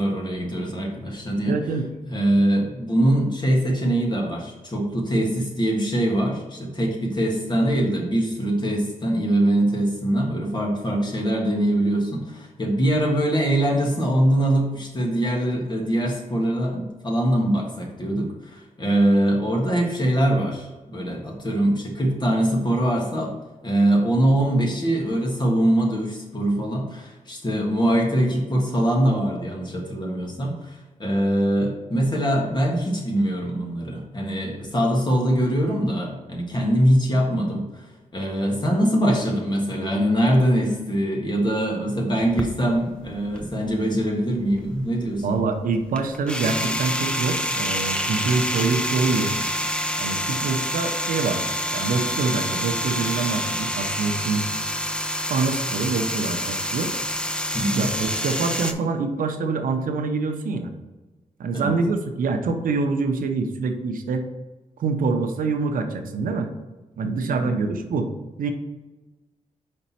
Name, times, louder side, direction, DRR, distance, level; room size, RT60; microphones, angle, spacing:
voice 1, 0.0-1.6 2.1-23.3 23.6-37.9 38.1-45.4 57.5-57.9 61.5-61.7 67.3-67.5, right 1 dB, 30° left, -1 dB, 1.7 m, -23 dB
voice 2, 1.5-1.9 45.2-49.3 50.0-51.4 51.7-54.5 55.3-56.9 57.8-60.7 61.4-64.2 64.8-66.5 67.0-68.1 68.4-68.5, right 4 dB, 90° right, 5 dB, 0.7 m, -25 dB
sound 1, 42.2-44.0 44.3-58.7, equal, 5° left, 0.5 m, -27 dB
5.2 x 4.3 x 4.2 m, 1.2 s
cardioid pair, 90°, 14 cm